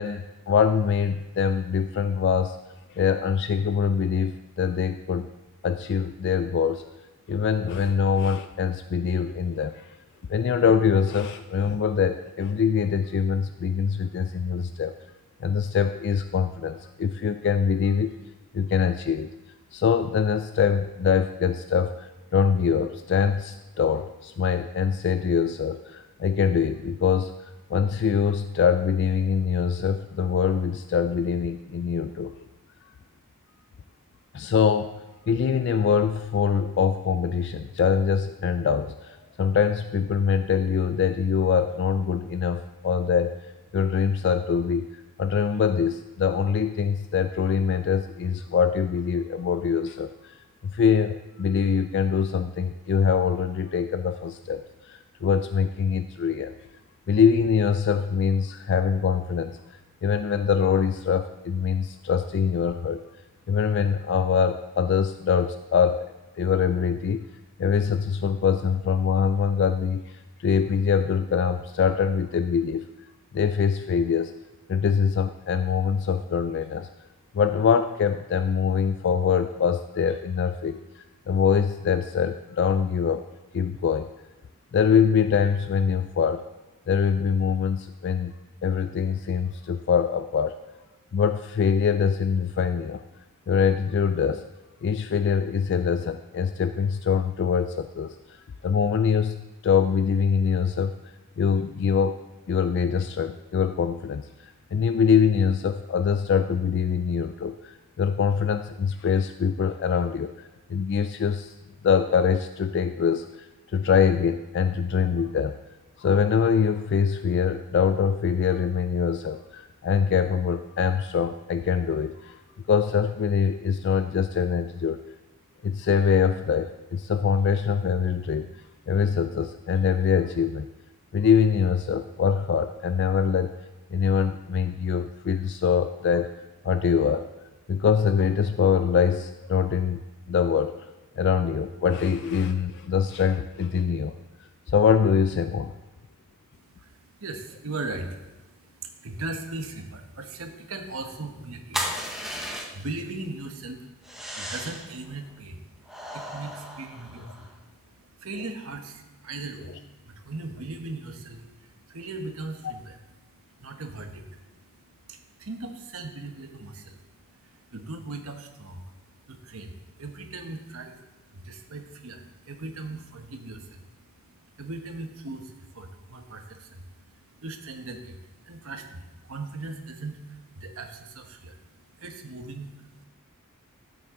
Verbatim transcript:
what made them different was their unshakable belief that they could achieve their goals even when no one else believed in them. When you doubt yourself, remember that every great achievement begins with a single step, and the step is confidence. If you can believe it, you can achieve it. So, the next time life gets tough, don't give up. Stand tall, smile, and say to yourself, I can do it. Because once you start believing in yourself, the world will start believing in you too. So, we live in a world full of competition, challenges, and doubts. Sometimes people may tell you that you are not good enough or that your dreams are too big. But remember this, the only things that truly matters is what you believe about yourself. If you believe you can do something, you have already taken the first steps towards making it real. Believing in yourself means having confidence. Even when the road is rough, it means trusting your heart. Even when our others doubts our your ability, every successful person from Mahatma Gandhi to A P J Abdul Kalam started with a belief. They faced failures, criticism, and moments of loneliness. But what kept them moving forward was their inner faith, the voice that said, Don't give up, keep going. There will be times when you fall. There will be moments when everything seems to fall apart. But failure doesn't define you. Your attitude does. Each failure is a lesson, a stepping stone towards success. The moment you stop believing in yourself, you give up your greatest strength, your confidence. When you believe in yourself, others start to believe in you too. Your confidence inspires people around you. It gives you the courage to take risks, to try again, and to dream bigger. So, whenever you face fear, doubt, or failure, remind yourself I am capable, I am strong, I can do it. Because self belief is not just an attitude, it's a way of life. It's the foundation of every dream, every success, and every achievement. Believe in yourself, work hard, and never let anyone make you feel so that what you are. Because the greatest power lies not in the world around you, but in the strength within you. So, what do you say more? Yes, you are right. It does feel safer, but safety can also be a key. Believing in yourself doesn't eliminate pain, it makes pain meaningful. Failure hurts either way, but when you believe in yourself, failure becomes feedback, not a verdict. Think of self belief like a muscle. You don't wake up strong, you train. Every time you try, despite fear, every time you forgive yourself, every time you choose effort over perfection, you strengthen it. And trust me, confidence isn't the absence of fear, it's moving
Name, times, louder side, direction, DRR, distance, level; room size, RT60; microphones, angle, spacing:
voice 1, 0.0-2.6 2.9-5.3 5.6-6.9 7.3-10.0 10.3-14.9 15.4-18.2 18.5-19.3 19.7-32.3 34.3-56.5 57.1-63.0 63.5-67.3 67.6-72.9 73.3-74.3 74.7-76.9 77.3-83.2 83.5-84.1 84.7-86.5 86.9-88.3 88.6-90.6 91.1-93.0 93.5-94.5 94.8-111.6 111.8-115.6 116.0-122.4 122.7-125.1 125.6-128.6 128.9-130.7 131.1-133.6 133.9-136.3 136.6-137.3 137.7-140.0 140.3-140.9 141.2-145.7, left 6 dB, 50° left, 10 dB, 0.3 m, -24 dB
voice 2, 146.5-183.0, right 2 dB, 65° right, 5 dB, 1.2 m, -39 dB
sound 1, 151.7-153.0 154.0-154.9 155.9-157.5, equal, ahead, 1.1 m, -35 dB
13.5 x 7.9 x 3.8 m, 1.1 s
head